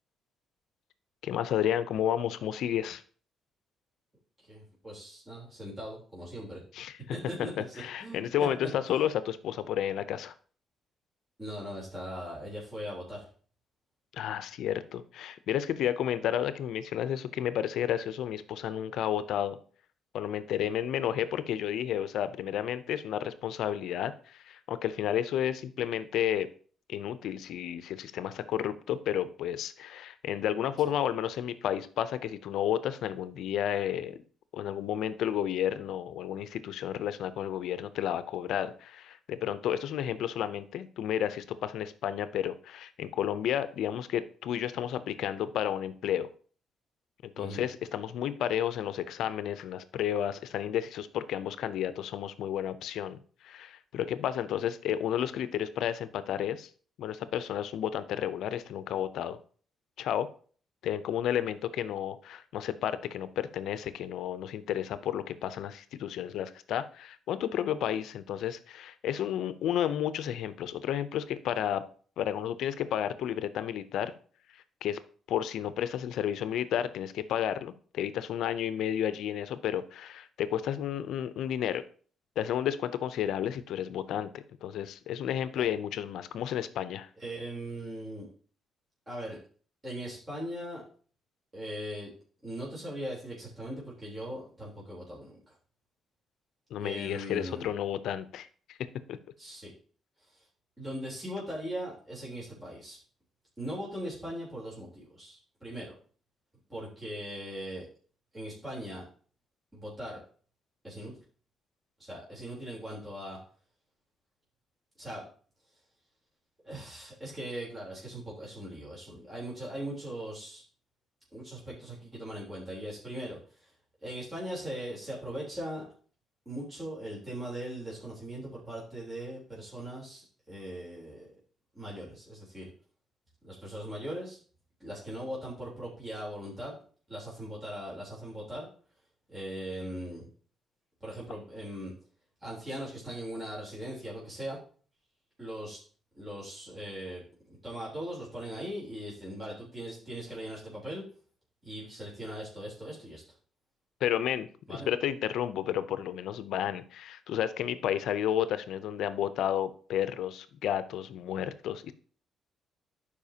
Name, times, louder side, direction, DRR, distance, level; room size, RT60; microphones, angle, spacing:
voice 1, 1.2-3.0 6.7-6.9 7.8-10.3 14.1-19.6 20.1-26.5 26.9-34.2 34.5-46.3 47.2-56.7 57.0-59.4 60.0-60.3 60.8-71.8 72.2-74.1 74.8-75.0 75.3-81.8 82.4-87.1 96.7-98.8 99.1-99.2 154.0-161.9, left 10 dB, 80° left, 14 dB, 0.5 m, -32 dB
voice 2, 4.4-6.6 7.1-9.0 11.4-13.3 47.4-47.6 85.6-85.7 87.2-88.3 89.1-89.4 89.8-90.8 91.5-92.1 92.4-95.5 96.8-97.7 99.4-99.7 100.3-100.4 100.8-103.0 103.6-105.9 106.7-107.9 108.3-109.0 109.7-110.2 110.8-111.1 112.0-113.4 115.0-115.2 116.6-120.6 121.3-123.7 124.0-125.9 126.5-131.3 131.7-132.7 133.4-134.4 134.8-136.8 137.1-138.7 139.3-140.3 141.0-141.9 142.4-144.6 145.4-145.8 146.1-147.2 147.6-151.0 151.6-153.2 154.7-154.9, equal, 20° right, -7 dB, 3.6 m, -40 dB
12.0 x 4.9 x 2.8 m, 0.43 s
cardioid pair, 90°, 0 cm